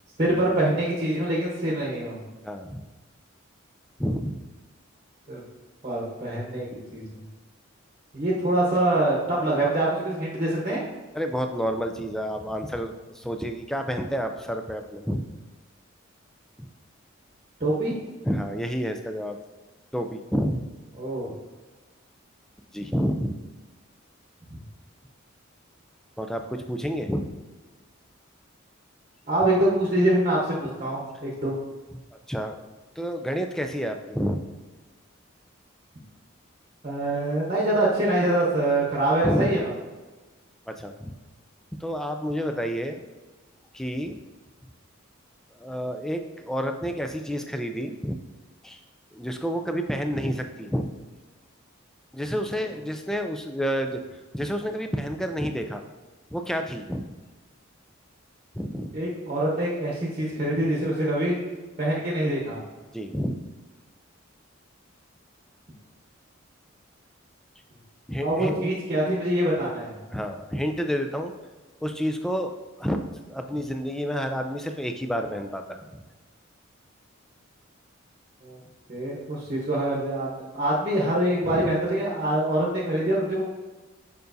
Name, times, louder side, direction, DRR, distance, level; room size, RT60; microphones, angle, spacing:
voice 1, 0.2-2.2 5.3-5.4 5.8-7.2 8.1-10.8 17.6-17.9 20.9-21.3 24.5-24.6 29.3-31.6 36.8-39.6 58.9-61.3 61.8-62.6 68.2-69.9 78.4-78.6 78.9-83.5, right 1 dB, 35° right, -4 dB, 1.0 m, -25 dB
voice 2, 2.4-2.8 4.0-4.4 11.1-15.3 16.6-16.7 18.2-19.4 19.9-20.7 22.7-23.4 26.2-27.3 32.3-32.6 33.0-34.4 39.2-39.5 40.7-41.1 41.8-43.0 43.7-44.2 45.6-48.2 48.6-48.8 49.1-50.9 52.1-54.0 54.3-55.8 56.3-57.1 58.5-58.9 62.9-63.4 68.1-68.6 70.1-71.3 71.8-72.5 72.8-76.0 81.4-81.7, equal, ahead, 5 dB, 0.3 m, -29 dB
6.9 x 5.1 x 2.7 m, 1.3 s
head